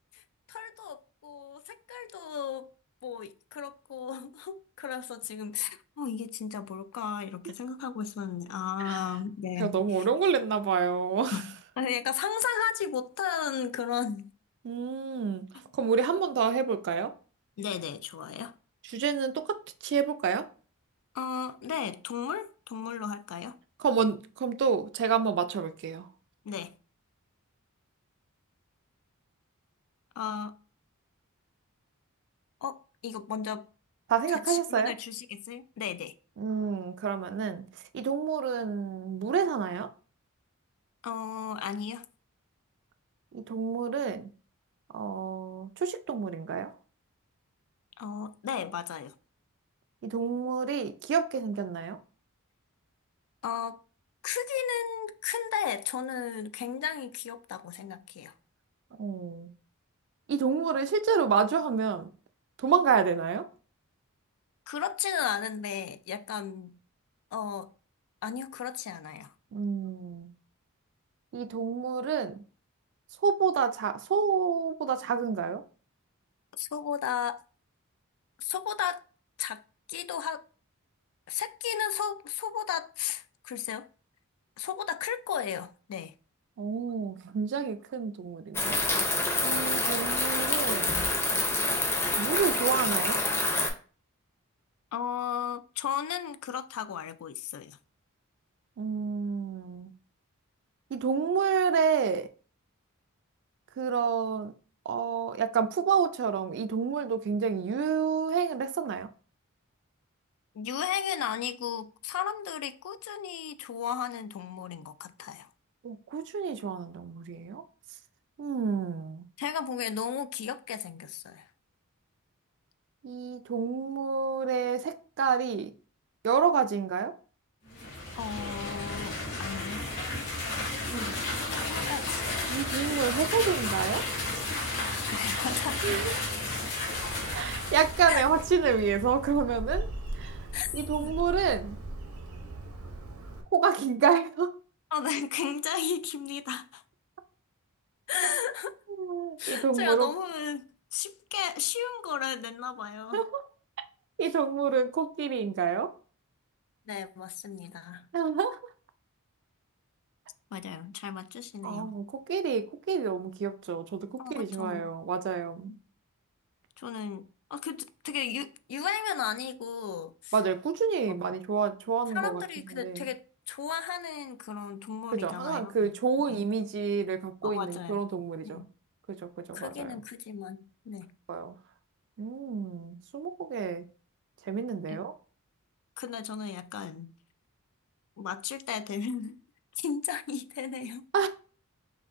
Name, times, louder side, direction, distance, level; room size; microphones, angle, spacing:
voice 1, 0.5-2.7 3.0-9.8 11.3-14.3 17.6-18.5 21.1-23.6 26.5-26.7 30.2-30.5 32.6-32.8 33.0-33.7 34.3-36.1 41.0-42.1 48.0-49.1 53.4-53.8 54.2-58.3 64.7-66.8 67.3-67.7 68.2-69.3 76.6-77.4 78.4-79.0 79.4-79.6 79.9-80.4 81.3-83.9 84.6-86.1 94.9-97.8 110.6-115.5 119.4-121.5 128.2-129.8 131.6-132.2 133.1-133.3 134.9-136.0 138.1-138.2 140.5-141.1 144.9-146.8 148.1-148.7 149.4-150.6 150.9-153.2 156.9-158.1 160.5-161.9 164.2-164.8 165.7-165.8 166.8-170.3 171.1-171.2 172.1-175.9 176.3-176.4 177.4-178.0 178.4-178.7 179.5-181.1 184.9-185.0 186.0-187.1 188.2-189.4 189.8-191.1, left 8 dB, 75° left, 0.3 m, -34 dB
voice 2, 9.6-11.4 14.6-15.4 15.7-17.1 18.9-19.6 19.8-20.4 23.8-26.1 34.1-34.9 36.4-37.6 37.9-39.9 43.3-44.3 44.9-46.7 50.0-52.0 59.0-59.5 60.3-62.1 62.6-63.4 69.5-70.3 71.3-72.4 73.2-75.6 86.6-88.8 89.4-91.0 92.2-93.2 98.8-99.9 100.9-102.3 103.8-104.5 104.9-109.1 115.8-117.6 118.4-119.3 123.0-125.7 126.2-127.1 132.5-134.0 135.8-136.1 137.3-139.9 140.2-140.4 140.7-141.8 143.5-144.5 149.0-150.1 153.1-153.4 154.2-155.9 158.1-158.6 161.6-165.7 170.3-172.4 172.7-173.1 175.1-178.7 179.2-179.9 181.3-181.6 182.2-183.9 184.5-185.1 191.1-191.3, right 6 dB, 55° right, 0.3 m, -28 dB
sound 1, 88.5-93.7, left 2 dB, 10° left, 0.5 m, -27 dB
Paisaje-Sonoro-uem-fuente, 127.7-138.5, left 2 dB, 45° left, 2.0 m, -33 dB
Bird, 136.9-143.4, right 1 dB, 85° right, 0.7 m, -39 dB
5.9 x 2.5 x 2.5 m
head